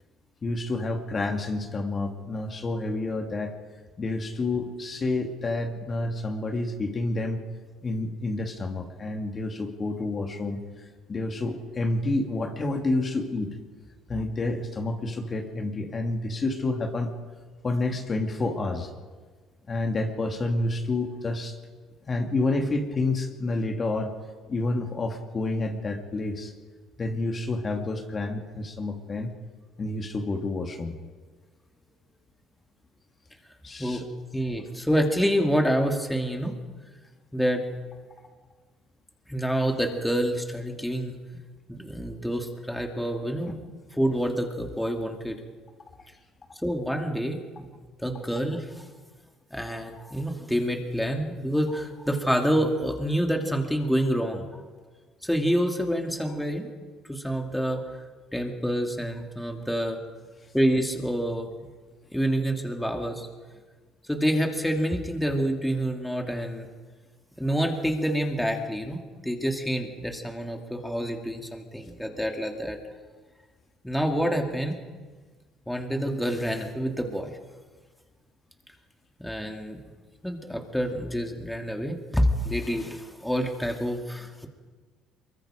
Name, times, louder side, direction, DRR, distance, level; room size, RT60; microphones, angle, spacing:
voice 1, 0.4-3.5 4.0-7.4 7.8-13.6 14.1-17.1 17.6-18.9 19.7-21.6 22.1-24.1 24.5-26.5 27.0-29.3 29.8-31.0 33.6-34.0 43.5-43.6, left 2 dB, 35° left, 3 dB, 2.5 m, -29 dB
voice 2, 34.3-36.6 37.3-37.6 39.3-41.1 41.7-43.6 43.9-45.4 46.6-47.7 48.0-48.9 49.5-54.6 55.2-56.7 57.1-57.8 58.3-60.0 60.5-61.5 62.1-63.3 64.1-66.7 67.4-72.8 73.8-74.8 75.7-77.3 79.2-79.8 80.2-84.5, equal, 5° left, 3 dB, 2.8 m, -27 dB
23.5 x 22.5 x 5.2 m, 1.4 s
supercardioid pair, 85°, 0 cm